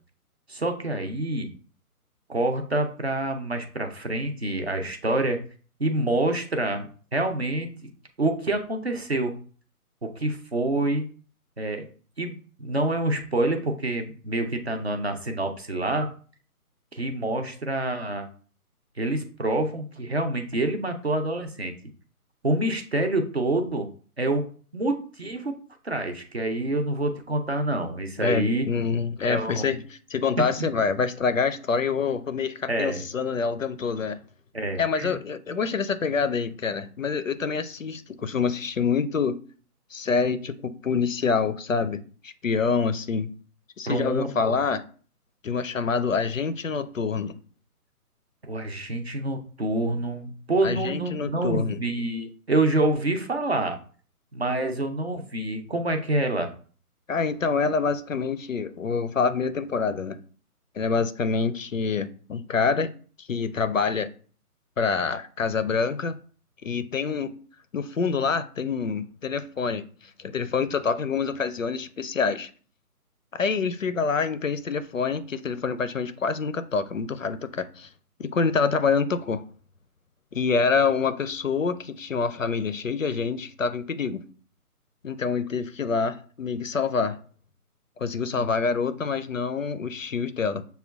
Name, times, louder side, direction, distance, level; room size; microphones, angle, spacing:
voice 1, 0.5-1.5 2.3-5.4 5.8-7.7 8.2-9.3 10.0-11.0 11.6-11.8 12.2-16.1 16.9-18.3 19.0-21.7 22.4-23.9 24.2-24.4 24.7-25.5 25.8-28.7 29.3-29.7 32.7-33.0 34.5-35.2 43.9-44.5 48.5-53.8 54.3-56.5 88.3-88.5, right 2 dB, 45° right, 0.6 m, -27 dB
voice 2, 28.2-34.2 34.8-39.4 39.9-43.3 43.8-44.8 45.4-47.3 50.6-51.8 57.1-60.2 60.8-62.9 63.2-64.1 64.8-66.2 66.6-67.4 67.7-69.8 70.2-72.5 73.3-77.9 78.2-79.4 80.3-84.2 85.0-87.2 88.0-90.7, left 5 dB, 60° left, 0.5 m, -26 dB
6.8 x 2.3 x 3.4 m
hypercardioid pair, 175°, 45 cm